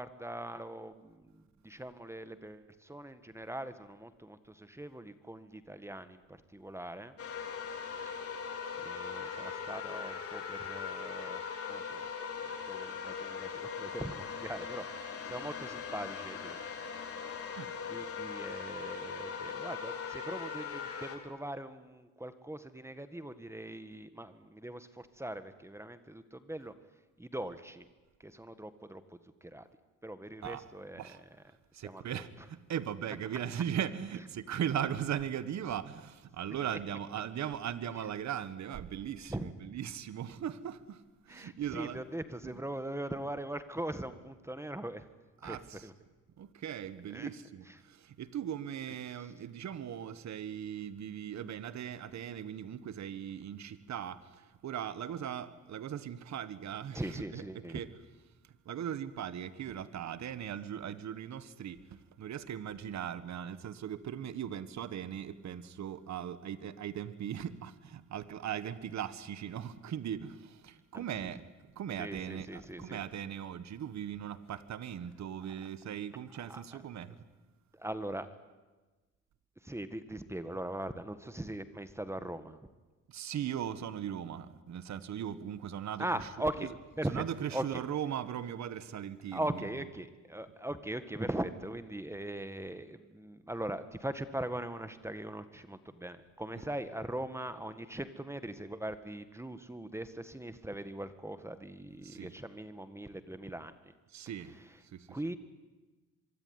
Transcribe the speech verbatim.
diciamo, le, le persone in generale sono molto molto socievoli, con gli italiani in particolare. E sarà stato un po' per la seconda guerra mondiale, però siamo molto simpatici. Quindi eh, guarda, se proprio de- devo trovare un qualcosa di negativo, direi, ma mi devo sforzare perché è veramente tutto bello, i dolci che sono troppo troppo zuccherati, però per il ah, resto è... Oh, se que... E eh, vabbè, capire, cioè, se quella è la cosa negativa, allora andiamo, andiamo, andiamo alla grande, ma è bellissimo, bellissimo. Io sì, tra... ti ho detto, se proprio dovevo trovare qualcosa, un punto nero, è... ok, bellissimo. E tu come, diciamo, sei, vivi, vabbè, in Atene, Atene, quindi comunque sei in città. Ora, la cosa, la cosa simpatica sì, sì, sì, è sì. che la cosa simpatica è che io in realtà Atene al, ai giorni nostri non riesco a immaginarmela, nel senso che per me, io penso a Atene e penso al, ai, ai, tempi, al, ai tempi classici, no? Quindi com'è... Com'è, sì, Atene? Sì, sì, com'è sì. Atene oggi? Tu vivi in un appartamento, sei, cioè nel senso com'è? Allora, sì, ti, ti spiego. Allora, guarda, non so se sei mai stato a Roma. Sì, io sono di Roma, nel senso io comunque sono nato, ah, cresciuto, okay, sono nato e cresciuto okay. a Roma, però mio padre è salentino. Ok, ok, ok, ok, perfetto. Quindi, eh, allora, ti faccio il paragone con una città che conosci molto bene. Come sai, a Roma ogni cento metri, se guardi giù, su, destra e sinistra, vedi qualcosa di, sì. che c'ha minimo mille duemila anni. Sì, sì, sì. Qui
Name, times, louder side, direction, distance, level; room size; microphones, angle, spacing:
voice 1, 0.0-7.1 8.8-11.4 11.7-12.0 12.7-16.8 17.9-26.7 27.2-27.9 28.2-29.0 29.4-29.7 30.0-31.1 31.8-32.0 39.3-39.8 41.3-45.1 45.4-45.6 45.8-45.9 47.1-47.3 47.7-47.8 56.9-57.8 70.9-71.3 72.0-73.0 76.5-76.8 77.1-77.2 77.7-78.3 79.6-82.6 86.0-86.7 87.0-87.2 87.5-87.8 89.3-103.8 105.1-105.4, right 1 dB, 10° right, 1.8 m, -41 dB
sound 1, 7.2-21.2, left 6 dB, 50° left, 4.4 m, -40 dB
voice 2, 31.7-42.0 42.4-42.6 45.4-45.9 46.4-57.9 58.5-77.2 83.1-86.1 87.1-89.6 102.0-102.3 104.1-104.5 104.8-105.2, right 9 dB, 65° right, 1.6 m, -39 dB
24.5 x 24.0 x 9.8 m
cardioid pair, 90°, 30 cm